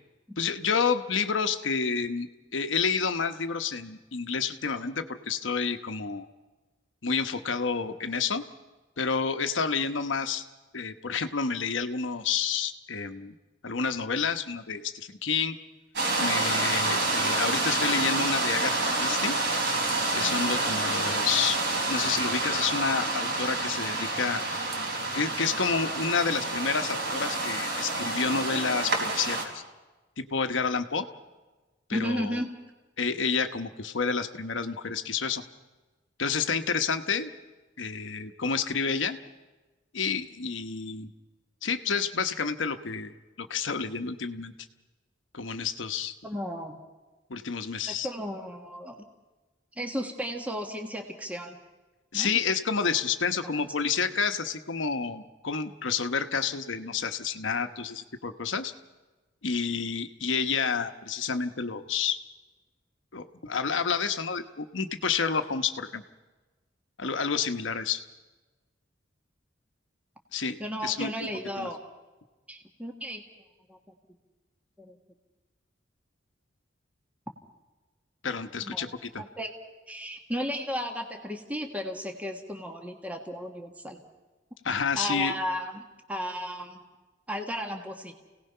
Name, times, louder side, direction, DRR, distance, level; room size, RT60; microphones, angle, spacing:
voice 1, 0.4-6.3 7.0-8.4 9.0-10.4 10.7-13.3 13.6-15.6 16.1-18.7 19.0-19.4 20.1-21.6 21.9-24.4 25.1-29.4 30.2-31.1 31.9-32.4 33.0-35.4 36.2-37.3 37.8-39.2 39.9-41.1 41.6-44.5 45.3-46.1 47.3-48.1 52.1-58.7 59.4-62.2 63.1-66.0 67.0-68.0 70.3-70.6 70.8-71.1 71.6-71.7 78.2-79.2 84.6-85.3, left 5 dB, 85° left, 8 dB, 1.1 m, -29 dB
sound 1, 16.0-29.5, right 2 dB, 65° right, 4.4 m, -28 dB
voice 2, 31.9-32.5 46.2-46.8 47.9-49.0 49.8-51.6 52.1-52.4 53.4-53.6 70.6-71.8 72.5-73.2 73.7-73.8 74.8-75.0 78.6-78.8 79.2-79.5 79.9-84.0 84.9-86.8 87.3-88.1, equal, 10° right, 3 dB, 1.5 m, -34 dB
29.0 x 17.5 x 5.6 m, 1.2 s
head